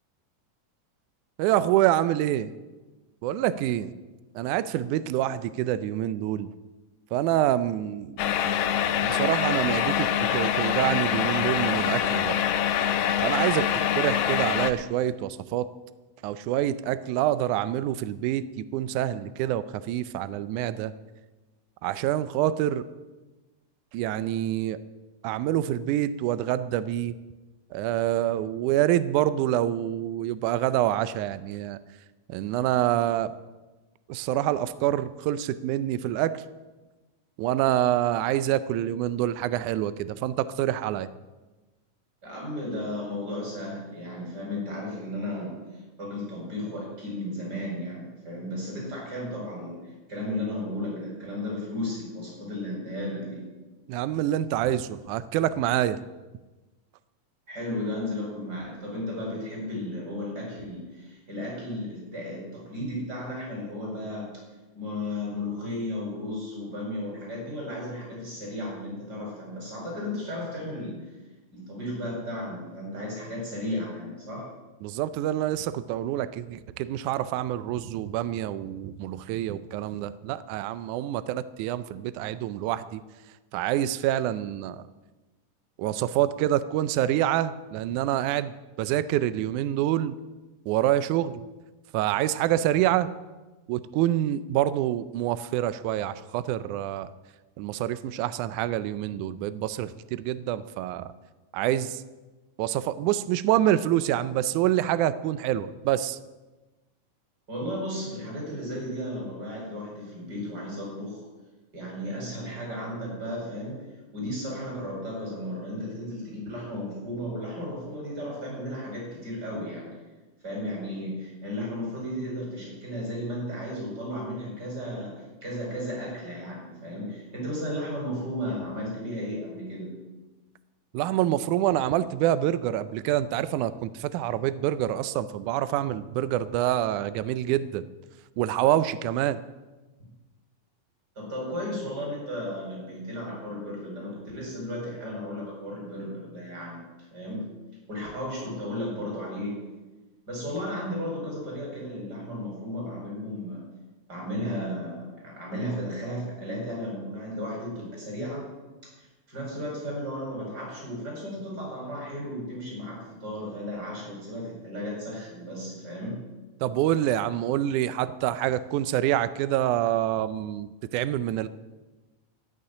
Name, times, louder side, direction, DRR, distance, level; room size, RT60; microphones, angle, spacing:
voice 1, 1.4-2.5 3.2-3.9 4.4-6.5 7.1-8.2 9.0-12.4 13.2-15.7 16.2-20.9 21.8-22.9 23.9-24.8 25.2-27.1 27.7-31.8 32.3-33.3 34.1-36.4 37.4-41.1 53.9-56.0 74.8-83.0 83.5-84.8 85.8-90.2 90.7-91.4 91.9-93.1 93.7-97.1 97.6-101.1 101.5-102.0 102.6-106.2 130.9-137.8 138.4-139.4 166.6-171.5, right 12 dB, 80° right, 15 dB, 1.9 m, -26 dB
sound 1, 8.2-14.7, left 9 dB, 90° left, 1.4 m, -25 dB
voice 2, 42.2-53.5 57.5-64.4 64.7-71.0 71.5-74.5 107.5-111.2 111.7-113.8 114.1-119.9 120.4-129.9 141.2-147.4 147.9-149.6 150.3-153.6 154.1-158.4 158.8-166.2, left 1 dB, 30° right, -2 dB, 5.8 m, -34 dB
14.5 x 6.9 x 9.8 m, 1.2 s
omnidirectional pair, 3.8 m